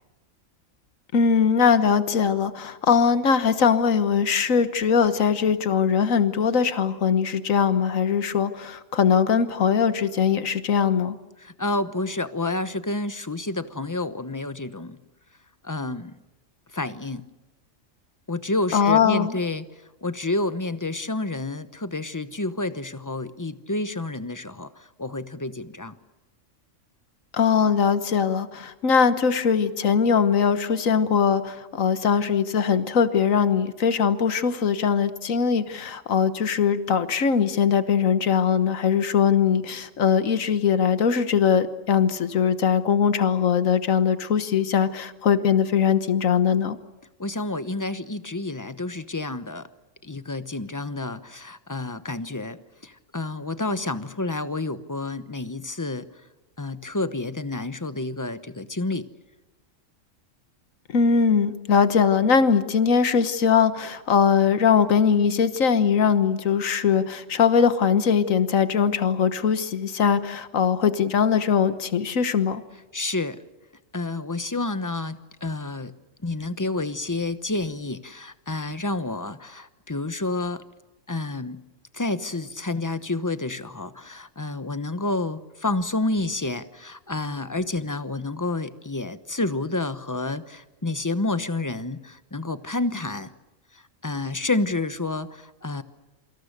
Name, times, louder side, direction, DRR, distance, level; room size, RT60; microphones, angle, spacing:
voice 1, 1.1-11.1 18.7-19.4 27.3-46.8 60.9-72.6, left 6 dB, 80° left, 11 dB, 1.6 m, -21 dB
voice 2, 11.4-15.0 15.6-16.1 16.7-17.2 18.3-19.7 20.0-25.9 47.2-49.7 50.0-52.6 52.8-56.1 56.6-59.1 72.9-73.4 73.9-75.9 76.2-80.6 81.1-81.6 81.9-93.3 93.7-95.8, left 2 dB, 15° left, 12 dB, 0.9 m, -29 dB
28.0 x 25.0 x 6.7 m, 1.0 s
omnidirectional pair, 1.4 m